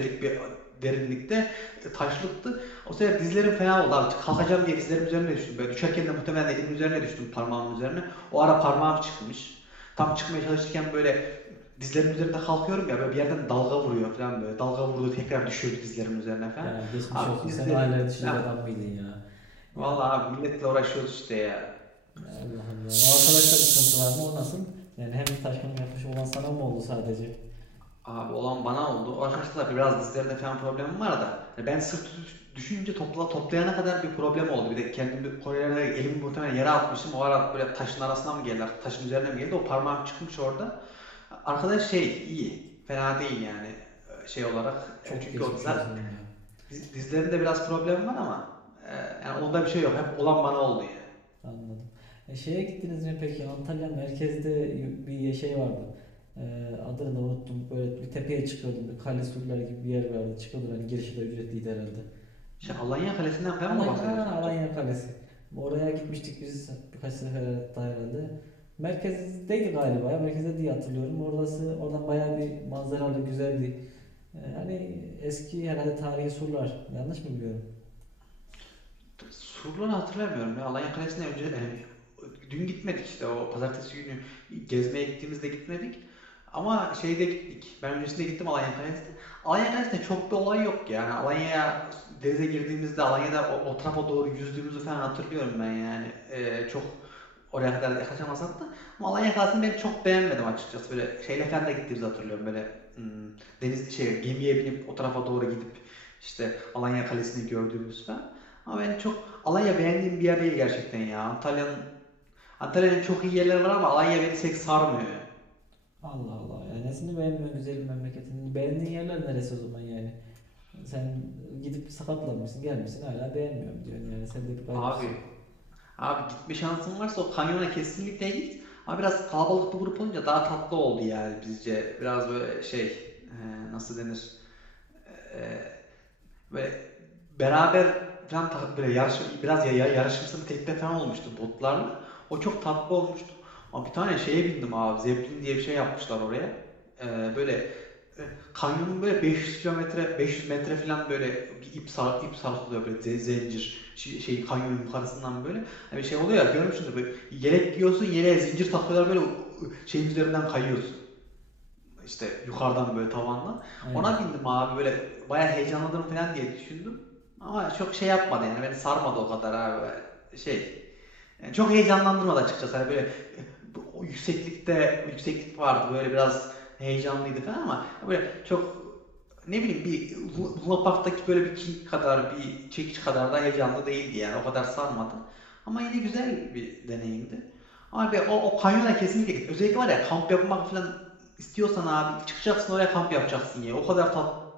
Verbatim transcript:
bir derinlikte taşlıktı. O sefer dizlerim fena oldu abi. Kalkacağım diye dizlerim üzerine düştüm. Böyle düşerken de muhtemelen elimin üzerine düştüm, parmağımın üzerine. O ara parmağım çıkmış. Tam çıkmaya çalışırken böyle dizlerimin üzerinde kalkıyorum ya, böyle bir yerden dalga vuruyor falan böyle. Dalga vurdu, tekrar düşürdü dizlerimin üzerine falan. Ya, geçmiş abi, olsun. Sen hala düşünecek adam mıydın ya? Vallahi abi milletle uğraşıyoruz işte ya. Allah Allah. O arkadaşta bir sıkıntı var mı? O nasıl? Yani hem taşkınlık yapmış olan sana mı oldu sadece? Abi olan bana oldu. O arkadaşlar da biraz dizlerinde falan problemim var da. Ben sırtı düşününce topla, toplayana kadar bir problem oldu. Bir de kendimi Korelerde elimi muhtemelen yere atmışım. O ara böyle taşın arasına mı geldi, taşın üzerine mi geldi? O parmağım çıkmış orada. Arkadaş şey iyi. Fena değil yani şey olarak. Çok çünkü o dizler, diz, dizlerinde biraz problem var ama e, yani onda bir şey yok. Hep olan bana oldu yani. Anladım. E şeye gittiniz mi peki? Antalya merkezde bir şey vardı. Ee, adını da unuttum. Böyle bir tepeye çıkıyordum. Bir kale surlar gibi bir yer vardı. Çıkıyordum. Hani girişi de ücretliydi herhalde. Şey Alanya Kalesi'nden falan mı bahsediyorsun? Alanya Kalesi. Oraya gitmiştik biz birkaç sefer daha herhalde. Merkezdeydi galiba ya. Merkezde diye hatırlıyorum. Orası, oradan bayağı bir manzaralı, güzeldi. Ee, hani eski herhalde tarihi surlar. Yanlış mı biliyorum? Surları hatırlamıyorum ya. Alanya Kalesi'ne önce yani, dün gitmedik işte. O pazartesi günü gezmeye gittiğimizde gitmedik. Ama şeyde gittik. Ben öncesinde gittim Alanya Kalesi'ne. Alanya Kalesi'nde çok bir olay yok yani. Alanya'ya denize girdiğimizde Alanya'da o, o tarafa doğru yüzdüğümüzü falan hatırlıyorum ben yani. Ee, çok oraya kadar yaklaşamasak da. Ama Alanya Kalesi'ni ben çok beğenmedim açıkçası. Böyle şeyle falan da gittiğimizi hatırlıyorum. Böyle hmm, deniz şey gemiye binip o tarafa doğru gidip işte Alanya Kalesi'ni gördüğümüz falan. Ama ben çok Alanya beğendiğim bir yer değil gerçekten ya. Antalya'nın Antalya'nın çok iyi yerleri var ama Alanya beni pek sarmıyor. Allah Allah. Yani nesini beğenmiyorsun güzel memleketini? Beğendiğin yerler neresi o zaman yani? Sen gidip sakatlanmışsın, gelmişsin hala beğenmiyorum diyorsun yani. Sen de bir abi, abi gitme şansın varsa o kanyona kesinlikle git. Ama biraz kalabalık bir grup olunca daha tatlı oldu yani bizce. Biraz böyle şey, e, nasıl denir? E, böyle beraber falan böyle yarış, biraz ya, yarışımsı bir tekne falan olmuştu botlarla. O çok tatlı olmuştu. Ama bir tane şeye bindim abi, Zeppelin diye bir şey yapmışlar oraya. Ee, böyle e, kanyonun böyle beş yüz kilometre, beş yüz metre falan böyle bir ip sar, ip sarkılıyor böyle zincir, şey, şey kanyonun yukarısından böyle. Hani bir şey oluyor ya, görmüşsündür böyle yelek giyiyorsun, yeleğe zincir takıyorlar böyle şeyin üzerinden kayıyorsun. İşte yukarıdan böyle tavandan. Aynen. Ona bindim abi, böyle bayağı heyecanlanırım falan diye düşündüm. Ama çok şey yapmadı yani, beni sarmadı o kadar abi şey. Yani çok heyecanlandırmadı açıkçası. Yani böyle o yükseklikte yükseklik vardı, böyle biraz heyecanlıydı falan ama böyle çok ne bileyim bir Luna Park'taki böyle bir king kadar, bir çekiç kadar da heyecanlı değildi yani, o kadar sarmadı. Ama yine güzel bir deneyimdi. Ama o, o kanyona kesinlikle git. Özellikle var ya, kamp yapmak falan istiyorsan abi çıkacaksın oraya, kamp yapacaksın ya. O kadar tatlı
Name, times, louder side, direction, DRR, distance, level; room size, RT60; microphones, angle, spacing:
voice 1, 0.0-17.8 18.2-18.4 19.7-21.7 28.0-42.5 42.9-43.8 44.1-45.8 46.7-48.4 48.8-51.0 62.6-64.2 79.2-81.8 82.5-85.9 86.1-87.3 87.6-97.3 97.5-102.7 103.0-105.6 105.9-111.8 112.4-115.2 124.7-125.1 126.0-133.0 133.3-134.3 135.1-135.7 136.5-136.7 137.3-137.9 138.3-146.5 147.0-147.8 148.2-148.3 148.5-161.0 162.0-167.0 167.4-170.0 170.3-170.6 171.1-173.4 173.7-178.9 179.5-187.4 187.9-190.9 191.5-194.3, equal, 5° left, -4 dB, 1.7 m, -28 dB
voice 2, 16.6-20.0 22.2-27.4 27.7-27.8 45.0-46.3 46.6-47.1 51.4-56.0 56.4-62.0 62.6-62.9 63.4-65.1 65.5-68.3 68.8-74.1 74.3-77.7 78.5-78.7 116.0-120.1 120.7-125.1 148.2-148.3 163.8-164.1, equal, 15° right, -2 dB, 1.9 m, -32 dB
sound 1, 22.9-24.5 25.3-25.4 25.8-25.9 26.1-26.7, right 16 dB, 80° right, 0.4 m, -20 dB
15.0 x 8.2 x 3.1 m, 0.95 s
head